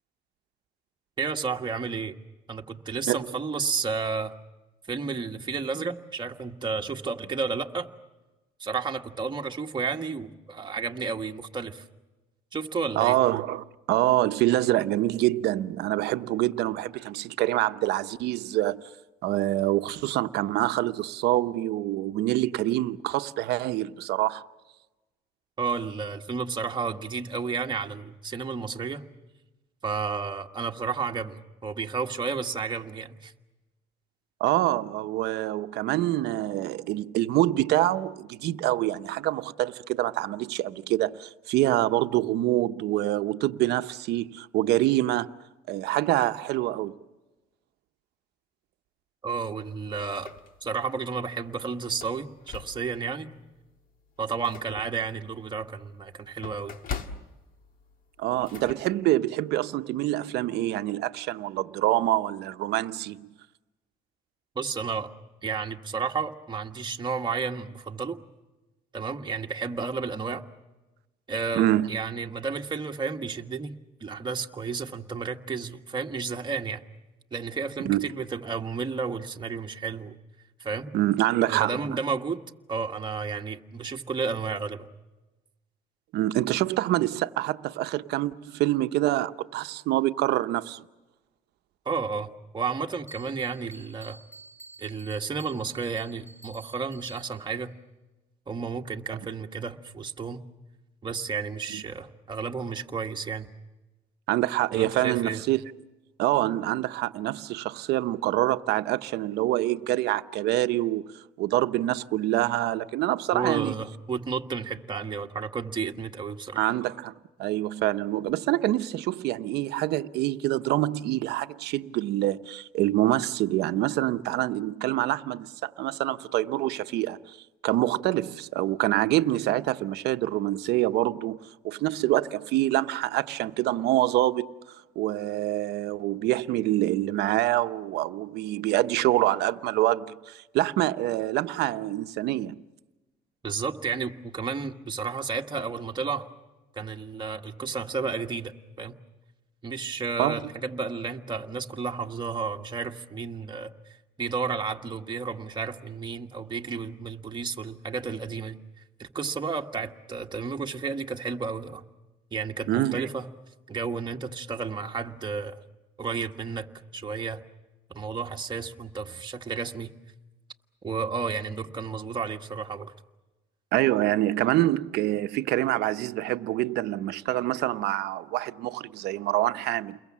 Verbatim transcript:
ايه يا صاحبي، عامل ايه؟ انا كنت لسه مخلص آه، فيلم الفيل الازرق. مش عارف انت شفته قبل كده ولا لا. بصراحه انا كنت اول مره اشوفه يعني، وعجبني قوي، مختلف. شفته ولا ايه؟ اه اه الفيل الازرق جميل جدا. انا بحبه جدا وبحب تمثيل كريم عبد العزيز. آه، وخصوصا كان معاه خالد الصاوي ونيلي كريم، كاست هايل بصراحة. اه ال- الفيلم بصراحه جديد قوي يعني على السينما المصريه. فانا بصراحه عجبني، هو بيخوف شويه بس عجبني يعني. اه و- وكمان آه، ال- المود بتاعه جديد قوي، يعني حاجة مختلفة كده ما اتعملتش قبل كده. فيها برضه غموض و- وطب نفسي وجريمة. آه، حاجة حلوة قوي. اه وال بصراحه برضه انا بحب خالد الصاوي شخصيا يعني. فطبعا كالعاده يعني الدور بتاعه كان كان حلو قوي. اه انت بتحب بتحب اصلا تميل لافلام ايه؟ يعني الاكشن ولا الدراما ولا الرومانسي؟ بص انا يعني بصراحه ما عنديش نوع معين بفضله. تمام يعني بحب اغلب الانواع. آه امم يعني ما دام الفيلم فاهم بيشدني، الاحداث كويسه، فانت مركز وفاهم مش زهقان يعني. لان في افلام كتير بتبقى ممله والسيناريو مش حلو. فاهم. امم عندك فما حق. دام ده موجود، اه انا يعني بشوف كل الانواع غالبا. مم. انت شفت احمد السقا حتى في اخر كام فيلم كده؟ كنت حاسس ان هو بيكرر نفسه. اه اه وعامه كمان يعني ال- السينما المصريه يعني مؤخرا مش احسن حاجه. هما ممكن كام فيلم كده في وسطهم، بس يعني مش اغلبهم مش كويس يعني. عندك حق، ولا هي انت فعلا شايف ايه؟ نفسية. اه عندك حق، نفس الشخصية المكررة بتاع الأكشن اللي هو إيه، الجري على الكباري و... وضرب الناس كلها. لكن أنا و... بصراحة يعني وتنط من حتة عالية والحركات دي ادمت قوي بصراحة. عندك حق. أيوه فعلا. بس أنا كان نفسي أشوف يعني إيه، حاجة إيه كده، دراما تقيلة، حاجة تشد ال- الممثل. يعني مثلا تعالى نتكلم على أحمد السقا مثلا في تيمور وشفيقة. كان مختلف وكان عاجبني ساعتها في المشاهد الرومانسية برضو. وفي نفس الوقت كان فيه لمحة أكشن كده إن هو ظابط و... وبيحمي اللي معاه وبيأدي شغله على أجمل وجه. لحمة آه، لمحة إنسانية. بالظبط يعني. وكمان بصراحة ساعتها أول ما طلع كان ال- القصة نفسها بقى جديدة، فاهم. مش آه، اه الحاجات بقى اللي انت الناس كلها حافظاها، مش عارف مين آه، بيدور على العدل وبيهرب مش عارف من مين، أو بيجري من البوليس والحاجات القديمة دي. القصة بقى بتاعت تيمور وشفيقة دي كانت حلوة أوي، اه يعني كانت مم. مختلفة. جو إن أنت تشتغل مع حد آه، قريب منك شوية. الموضوع حساس وأنت في شكل رسمي. وآه يعني الدور كان مظبوط عليه بصراحة برضه. ايوه يعني كمان ك- في كريم عبد العزيز بحبه جدا لما اشتغل مثلا مع واحد مخرج زي مروان حامد.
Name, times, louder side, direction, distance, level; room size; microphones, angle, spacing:
voice 1, 1.2-2.2 2.5-4.3 4.9-7.9 8.6-11.8 12.5-13.2 25.6-29.1 29.8-33.3 49.2-50.3 50.6-53.3 54.2-56.7 64.5-65.1 65.4-68.2 68.9-70.4 71.3-76.8 77.3-80.2 80.6-80.9 81.5-82.4 82.7-84.9 91.8-94.2 94.8-97.7 98.5-100.5 101.0-103.5 104.7-105.4 113.3-116.6 143.4-146.3 146.8-149.0 149.6-153.7 154.2-158.6 159.0-161.8 162.3-163.3 163.7-165.6 166.0-167.4 167.9-169.9 170.8-172.9, right 5 dB, 25° right, 1.6 m, -32 dB
voice 2, 13.0-18.9 19.2-24.4 34.4-45.3 45.7-47.0 58.2-63.3 71.5-71.9 77.8-78.1 80.9-81.8 86.1-90.8 101.7-101.8 104.3-105.6 106.2-113.7 116.5-117.1 117.4-127.4 127.6-134.5 135.0-142.6 150.2-150.4 162.7-163.1 173.7-180.0, right 15 dB, 80° right, 0.8 m, -26 dB
sound 1, 49.6-50.9 51.3-51.4 51.9-53.1 53.6-53.7 54.1-58.7, left 6 dB, 55° left, 1.9 m, -42 dB
Bell, 93.1-97.6, right 2 dB, 15° left, 7.9 m, -50 dB
29.5 x 22.0 x 7.4 m
cardioid pair, 110°, 17 cm